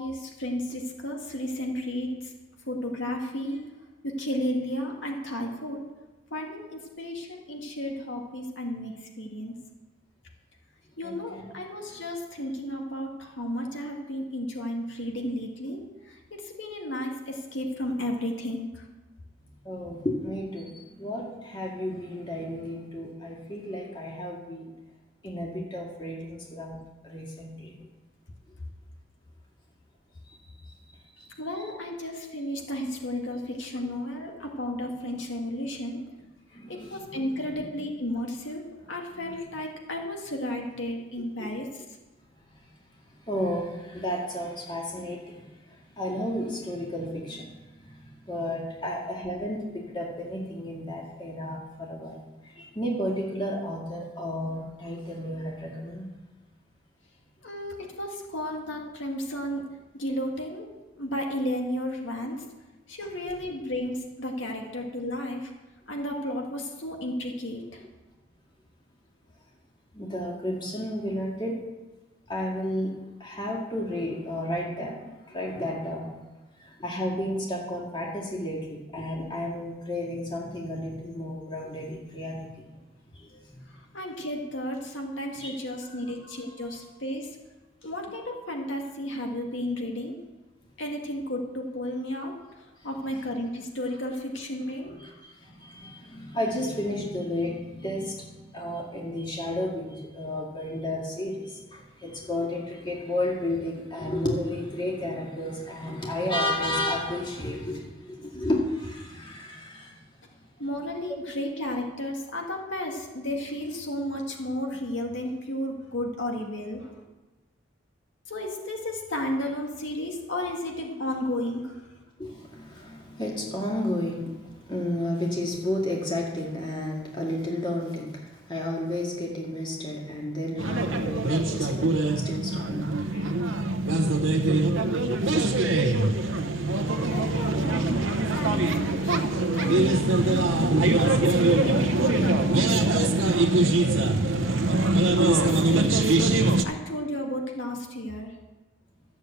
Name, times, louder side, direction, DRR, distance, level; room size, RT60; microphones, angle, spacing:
voice 1, 0.0-2.3 2.7-3.6 4.0-5.8 6.3-9.5 11.0-18.9 31.4-36.0 36.7-41.8 57.4-59.6 59.9-60.7 61.0-62.4 62.9-65.5 65.9-67.8 83.7-87.3 87.8-90.1 90.8-95.0 110.6-117.0 118.3-121.9 137.0-140.5 141.0-143.3 145.1-148.3, left 1 dB, 75° left, 1 dB, 2.1 m, -33 dB
voice 2, 11.0-11.5 16.5-16.7 19.6-24.7 25.2-27.7 31.2-31.3 36.5-37.1 37.5-37.6 41.4-41.5 43.3-45.5 45.9-56.1 69.9-71.6 72.3-72.9 73.2-75.0 75.3-76.1 76.6-82.7 83.1-83.6 85.3-85.9 86.2-86.7 93.1-93.2 94.9-110.0 122.2-133.2 136.6-136.8 143.7-144.1 144.4-144.8, left 1 dB, 25° left, -2 dB, 2.2 m, -32 dB
sound 1, 130.6-146.6, right 2 dB, 85° right, 0.9 m, -23 dB
12.5 x 7.3 x 8.2 m, 1.2 s
head